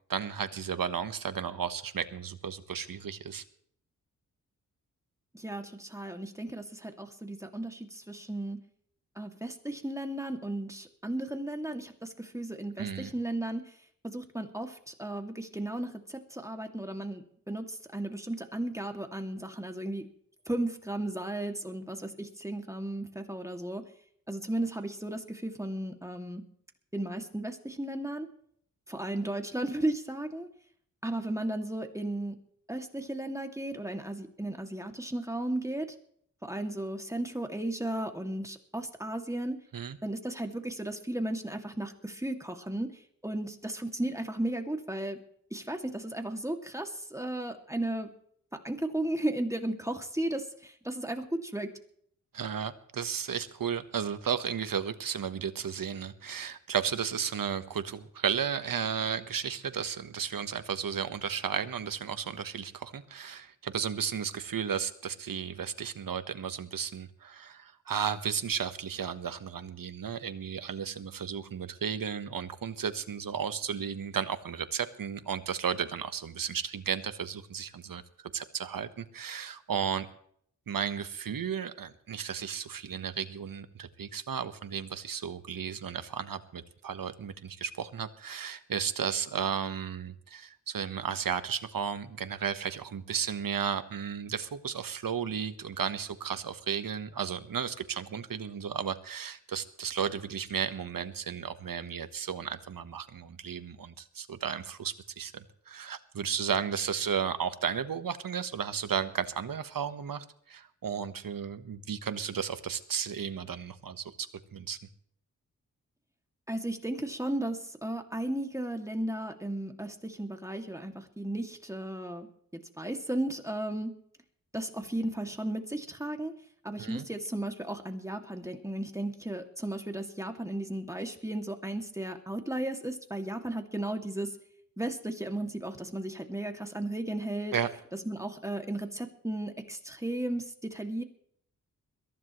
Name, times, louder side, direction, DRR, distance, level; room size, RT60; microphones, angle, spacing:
voice 1, 0.1-3.4 12.8-13.1 39.7-40.0 52.3-78.0 78.3-80.1 80.7-114.8 126.8-127.0 137.5-137.7, right 7 dB, 75° right, 11 dB, 1.3 m, -34 dB
voice 2, 5.3-8.6 9.2-13.7 14.0-20.1 20.5-23.8 24.3-26.4 26.9-28.3 28.9-30.5 31.0-32.4 32.7-35.9 36.4-39.6 40.0-45.2 45.5-48.1 48.6-51.7 116.5-122.3 122.5-124.0 124.5-126.3 126.6-134.3 134.8-137.6 138.1-141.0, right 1 dB, 10° right, 4 dB, 2.4 m, -35 dB
22.5 x 15.0 x 3.2 m, 0.64 s
cardioid pair, 60°, 34 cm